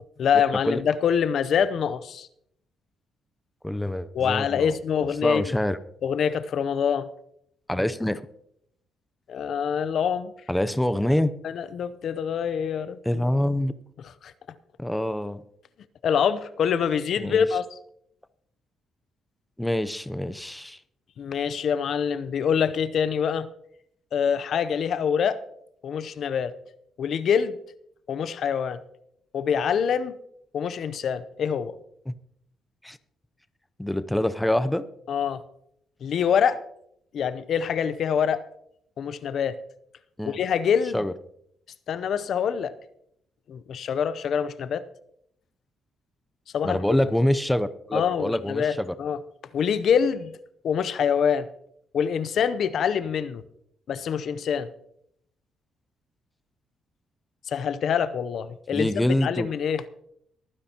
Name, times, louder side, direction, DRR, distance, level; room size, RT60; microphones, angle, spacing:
voice 1, 0.2-2.3 4.1-5.5 6.0-7.1 9.3-10.3 11.4-13.0 14.2-14.3 16.0-17.8 21.2-23.5 24.1-25.4 25.8-26.5 27.0-27.6 28.1-28.8 29.3-30.2 30.5-31.7 35.1-35.4 36.0-36.6 37.1-38.4 39.0-39.6 40.2-41.0 41.9-42.7 43.5-44.8 46.5-46.8 47.9-48.7 49.0-49.2 49.5-50.3 50.6-51.5 51.9-53.4 53.9-54.7 57.5-59.8, left 7 dB, 65° left, 14 dB, 0.6 m, -25 dB
voice 2, 3.6-4.8 5.2-5.8 7.7-8.2 10.5-11.3 13.0-13.7 14.8-15.4 17.2-17.5 19.6-20.8 32.1-32.2 32.8-33.0 33.8-34.8 40.2-40.4 40.9-41.1 46.6-48.9 58.7-59.5, left 1 dB, 5° left, 12 dB, 0.6 m, -25 dB
22.5 x 9.7 x 2.9 m, 0.73 s
cardioid pair, 90°, 0 cm